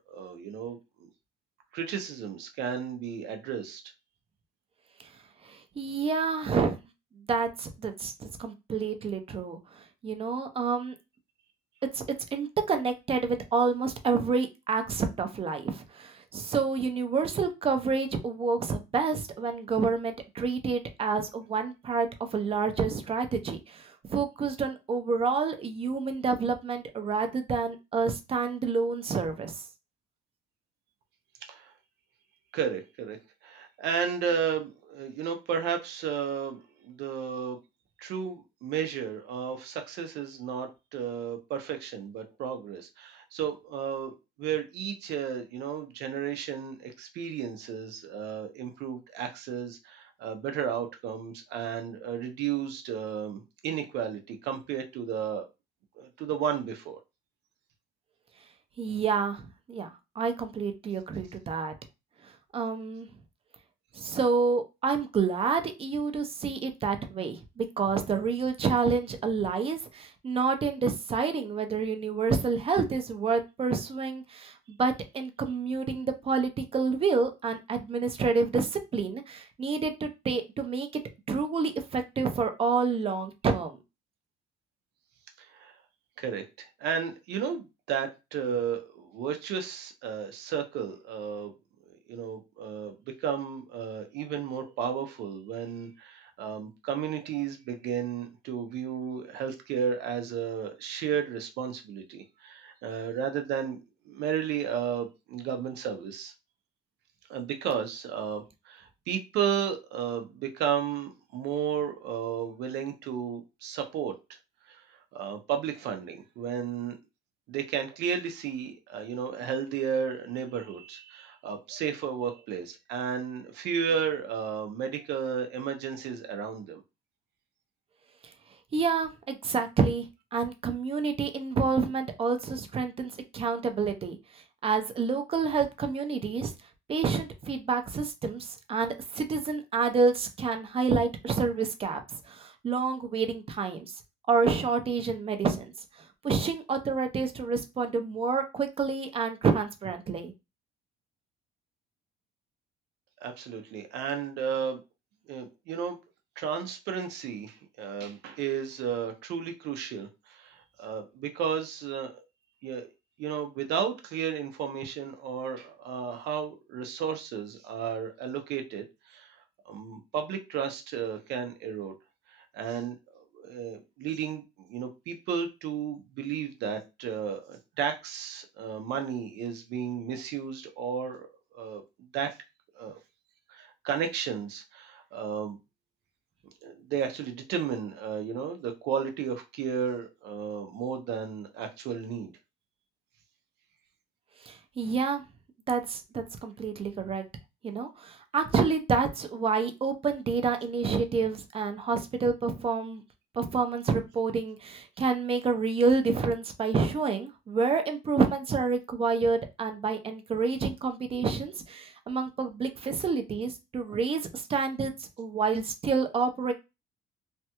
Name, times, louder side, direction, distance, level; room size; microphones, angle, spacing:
voice 1, 0.1-0.8 1.7-3.8 31.5-31.7 32.5-33.2 33.4-37.6 38.0-55.5 56.0-57.0 85.4-85.7 86.2-91.5 92.1-103.8 104.1-106.3 107.3-114.1 114.7-114.8 115.1-117.0 117.5-126.8 153.2-154.8 155.3-156.0 156.4-162.2 162.6-162.9 163.2-169.4 169.7-171.9 172.3-181.3 181.5-181.8 182.1-182.4 182.8-183.0 183.5-185.6 186.6-192.3, right 8 dB, 80° right, 0.7 m, -33 dB
voice 2, 5.4-6.8 7.3-10.9 11.9-12.1 12.3-29.7 58.8-61.7 62.2-63.1 63.9-81.0 81.3-83.8 128.7-136.5 136.9-143.9 144.3-150.3 194.4-195.2 195.7-197.2 197.6-203.0 203.3-216.5, right 5 dB, 35° right, 0.6 m, -28 dB
3.3 x 2.3 x 2.9 m
cardioid pair, 110°, 17 cm